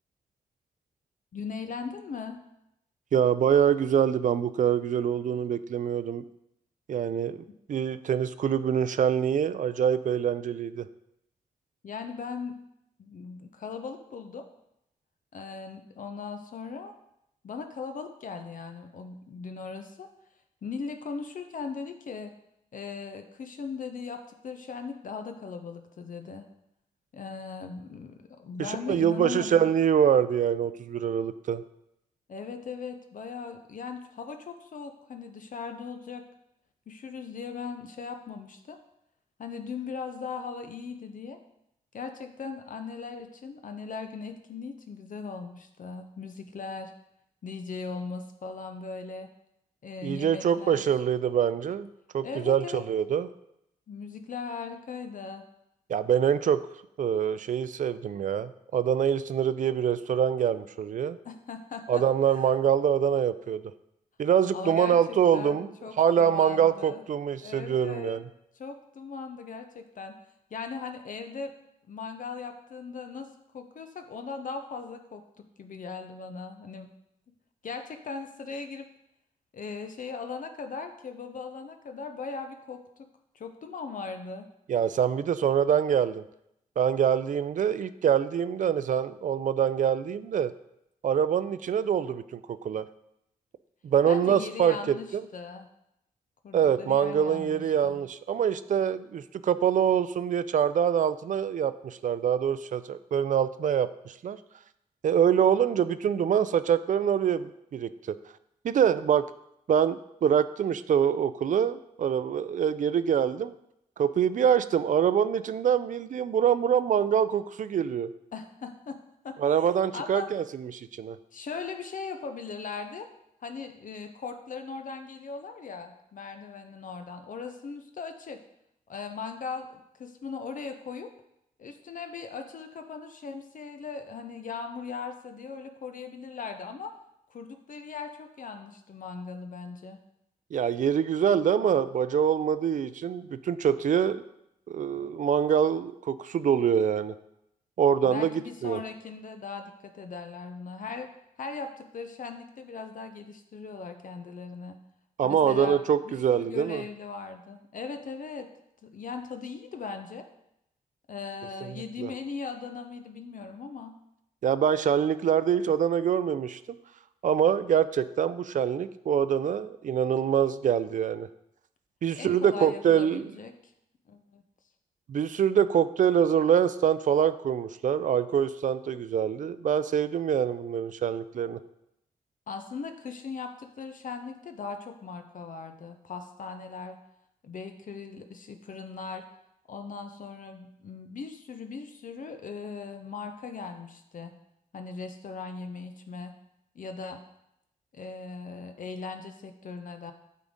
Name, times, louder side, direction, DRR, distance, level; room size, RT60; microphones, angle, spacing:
voice 1, 1.3-2.4 11.8-12.6 13.0-14.5 15.3-16.9 17.4-20.1 20.6-22.3 22.7-26.5 27.1-29.6 32.3-36.2 36.9-38.8 39.4-41.4 41.9-46.9 47.4-49.3 49.8-50.9 52.2-52.8 53.9-55.4 61.2-62.5 64.5-67.0 67.4-68.2 68.5-70.2 70.5-71.5 71.9-76.9 77.6-78.8 79.5-83.1 83.3-84.5 94.1-95.7 96.4-98.0 118.3-119.0 119.2-120.3 121.3-123.1 123.4-128.4 128.9-131.1 131.6-137.0 137.3-140.0 148.0-151.1 151.4-154.8 155.2-158.5 158.8-160.3 161.1-163.9 172.1-173.7 174.1-174.4 182.5-187.0 187.4-189.3 189.7-194.4 194.7-196.4 196.8-197.2 197.9-200.1, left 5 dB, 60° left, 7 dB, 0.6 m, -39 dB
voice 2, 3.1-6.2 6.9-7.4 7.7-10.9 28.6-31.6 50.0-51.9 52.1-53.3 55.9-56.6 57.0-61.2 61.9-63.6 64.2-65.7 66.0-68.2 84.7-86.2 86.8-90.5 91.0-92.8 93.8-95.2 96.5-104.4 105.0-107.9 108.6-109.2 109.7-113.5 114.0-118.1 119.4-121.2 140.5-144.2 144.7-147.1 147.8-148.3 148.6-148.8 155.2-156.8 162.0-162.1 164.4-166.6 167.2-171.3 172.0-173.3 175.1-181.6, right 8 dB, 60° right, 14 dB, 0.4 m, -25 dB
8.1 x 3.8 x 3.6 m, 0.81 s
cardioid pair, 50°, 15 cm